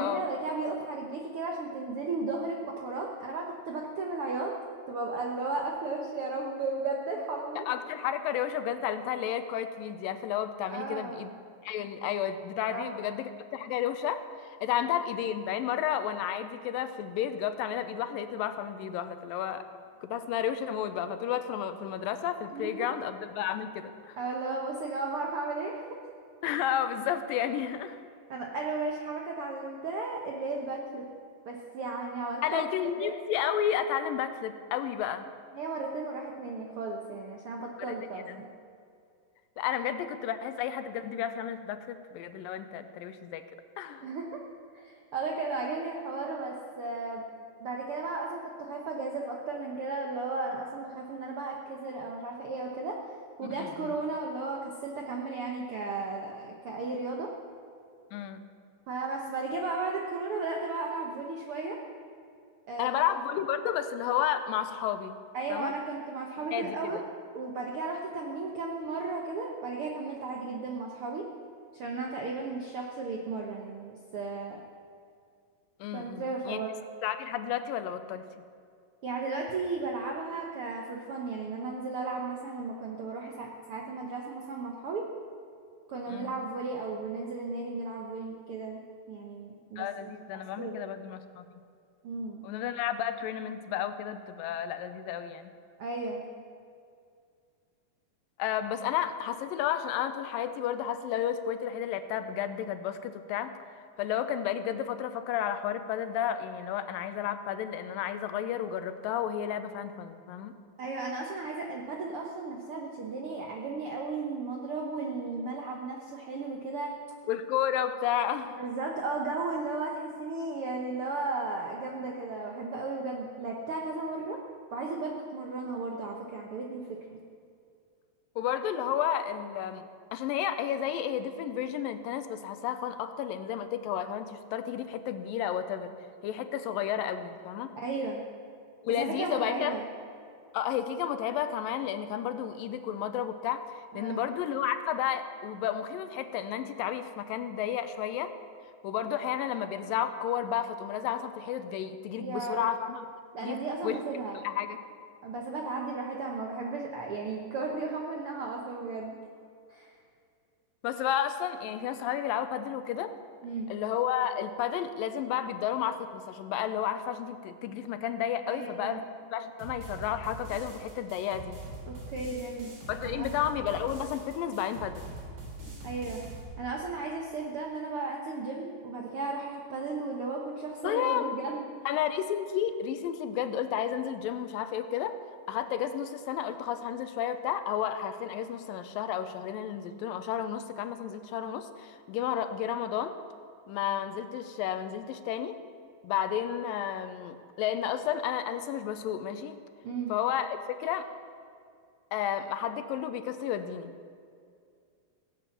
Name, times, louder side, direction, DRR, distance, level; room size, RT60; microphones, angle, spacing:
voice 1, 0.0-4.5 4.9-7.7 10.7-11.3 12.7-13.1 22.5-22.9 24.2-25.8 28.3-31.1 31.4-32.6 33.0-33.1 35.5-38.5 44.0-44.3 44.7-47.2 47.6-53.0 53.4-57.3 58.9-61.8 62.7-62.9 65.3-67.0 67.3-71.3 71.7-74.6 75.9-76.7 79.0-85.1 85.9-88.8 89.1-90.7 92.0-92.4 95.8-96.3 110.8-116.9 118.6-124.4 124.7-127.2 137.8-138.2 139.0-139.9 143.9-144.2 152.2-152.7 153.3-154.4 155.2-159.2 159.7-159.9 163.4-163.7 168.4-169.0 171.9-172.7 173.2-173.3 175.8-176.2 176.6-181.7 199.8-200.1, right 3 dB, 70° right, 0 dB, 1.3 m, -35 dB
voice 2, 7.6-11.3 11.6-19.7 20.0-24.2 26.4-28.0 32.4-35.3 38.3-38.4 39.6-43.4 43.8-44.1 53.6-53.9 58.1-58.4 62.8-65.2 65.5-65.7 66.5-67.0 75.8-76.6 77.0-78.3 86.1-86.3 89.8-91.5 92.4-95.5 98.4-103.5 104.0-110.5 117.3-118.6 128.4-135.9 136.2-137.7 138.8-139.8 140.5-148.3 148.8-153.1 153.4-154.0 154.4-154.8 160.8-163.2 163.7-169.0 169.3-171.6 172.9-175.1 180.8-181.3 181.9-185.2 185.5-193.2 193.7-195.6 196.0-199.6 200.1-201.0 202.1-203.9, left 10 dB, 90° left, 10 dB, 2.4 m, -32 dB
sound 1, 169.6-176.4, right 2 dB, 85° right, 5.9 m, -42 dB
17.5 x 8.6 x 7.2 m, 2.3 s
omnidirectional pair, 4.0 m